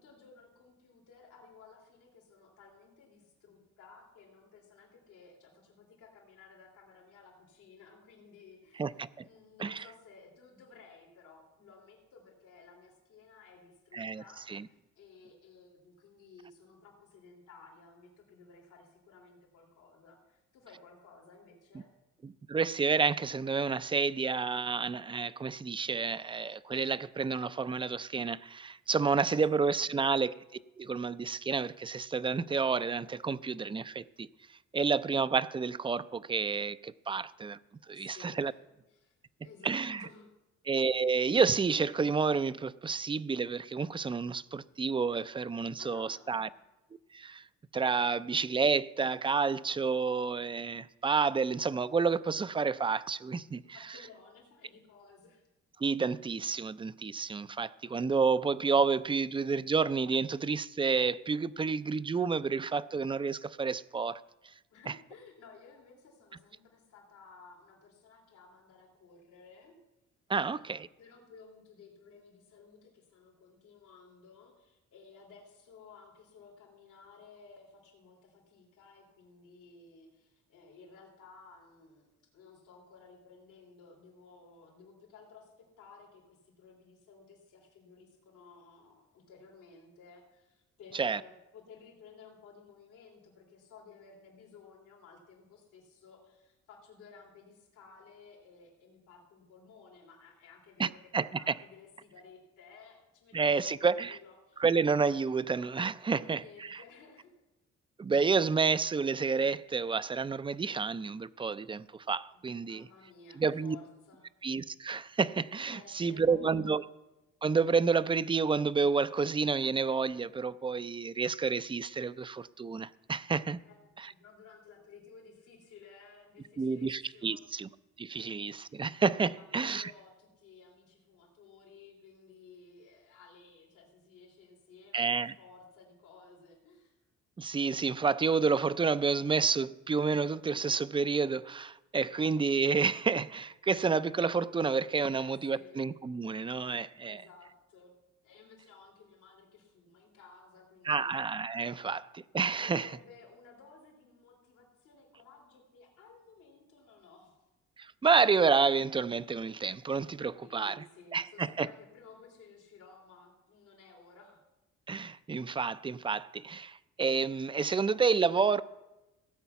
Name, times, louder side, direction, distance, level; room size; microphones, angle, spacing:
voice 1, 0.0-21.9 29.1-29.9 37.8-38.6 38.9-39.2 39.4-40.3 45.8-46.5 53.6-55.4 64.7-69.8 70.5-104.6 106.1-107.3 112.3-114.3 115.7-116.8 123.6-127.4 128.1-128.4 129.3-137.0 145.2-145.8 147.1-147.9 148.2-151.1 152.6-157.5 160.4-164.4, left 4 dB, 85° left, 3.2 m, -56 dB
voice 2, 8.8-9.3 9.6-9.8 13.9-14.6 22.2-30.3 30.8-34.3 34.7-37.6 37.9-38.5 39.6-40.1 40.7-46.5 47.1-47.4 47.7-53.6 55.8-64.2 64.9-65.0 70.3-70.9 90.9-91.2 100.8-101.5 103.3-104.2 104.6-106.8 108.0-112.9 113.4-113.8 114.4-116.8 117.4-123.6 124.0-124.1 126.6-127.7 128.0-129.9 134.9-135.3 137.4-147.2 150.9-152.9 157.8-160.8 161.1-161.7 164.9-168.6, right 5 dB, 15° right, 0.4 m, -30 dB
17.0 x 8.1 x 5.8 m
cardioid pair, 90°, 30 cm